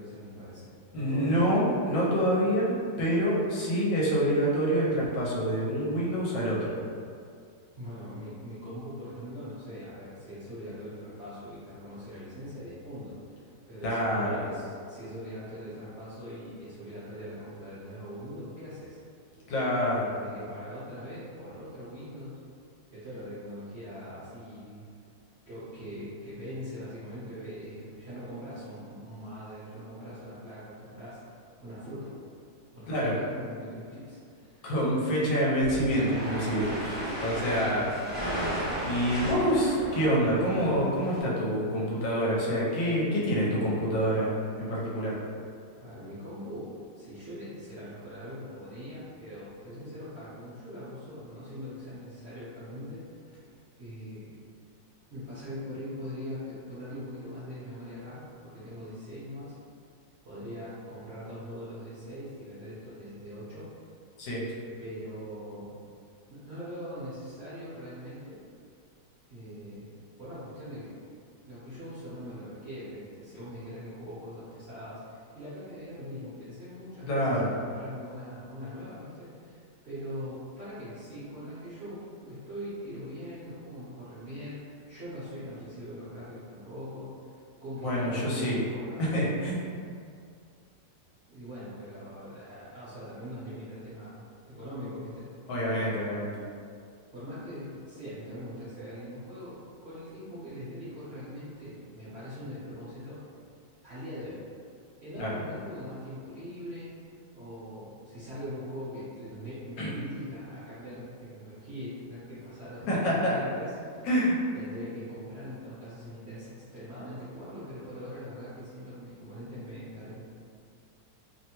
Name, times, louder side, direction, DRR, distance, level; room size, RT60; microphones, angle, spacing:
voice 1, 0.0-1.5 7.8-19.0 20.1-22.4 22.9-24.9 25.5-31.3 31.6-32.1 32.7-34.7 37.4-38.1 45.7-53.5 53.8-54.3 55.1-59.5 60.2-63.7 64.8-65.7 66.3-68.4 69.3-69.9 70.2-70.9 71.4-89.0 91.3-95.2 95.6-96.0 97.1-99.5 99.8-103.2 103.8-104.4 105.0-106.9 107.3-114.1 114.5-120.2, equal, 45° right, -12 dB, 0.9 m, -42 dB
voice 2, 0.9-6.7 13.8-14.4 19.5-20.1 32.9-33.1 34.6-37.9 38.8-45.2 64.2-64.4 77.1-77.5 87.8-88.6 89.0-89.6 95.5-96.3 105.2-105.3 109.8-109.9 112.9-113.4 114.0-114.4, equal, 80° left, -6 dB, 1.4 m, -27 dB
sound 1, 35.6-41.2, right 1 dB, ahead, 0.5 m, -35 dB
3.2 x 2.1 x 2.8 m, 2.3 s
omnidirectional pair, 2.0 m